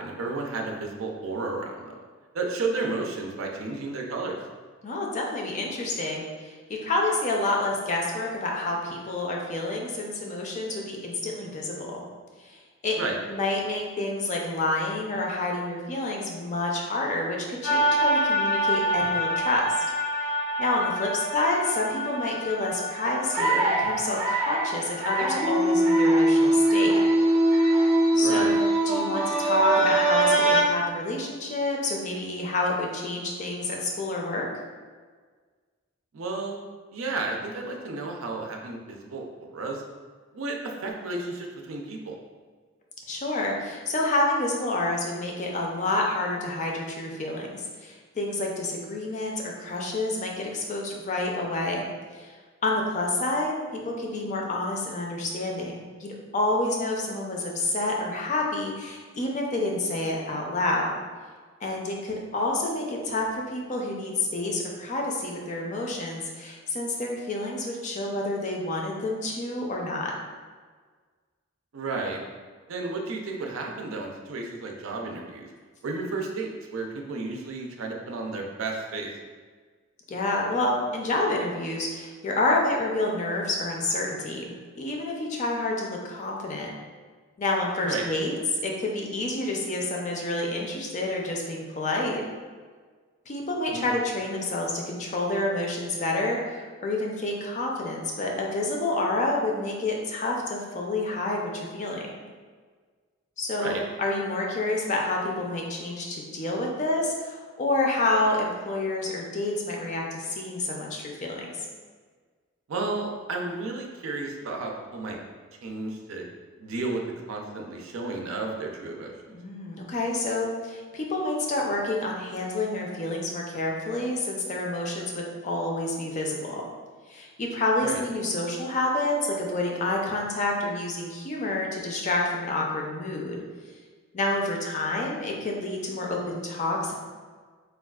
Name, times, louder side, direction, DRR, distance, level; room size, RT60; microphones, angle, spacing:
voice 1, 0.0-1.9 2.3-4.4 13.0-13.2 28.1-28.6 36.1-36.6 36.9-39.8 40.3-42.2 71.7-72.2 72.7-75.5 75.8-79.1 87.8-88.1 93.7-93.9 103.6-103.8 112.7-115.2 115.6-116.2 116.6-117.0 117.3-119.4 127.8-128.0, right 3 dB, 85° right, 1 dB, 0.4 m, -32 dB
voice 2, 4.8-12.1 12.4-12.6 12.8-13.0 13.3-19.7 20.6-27.0 28.1-28.6 28.9-34.5 43.1-51.9 52.1-52.3 52.6-60.9 61.6-70.1 80.1-86.7 87.4-92.2 93.3-102.1 103.4-111.6 119.3-126.6 127.1-133.4 134.1-136.9, left 2 dB, 35° left, -1 dB, 0.4 m, -28 dB
sound 1, 17.6-30.6, right 1 dB, 35° right, 0.6 m, -23 dB
3.5 x 2.3 x 2.3 m, 1.5 s
head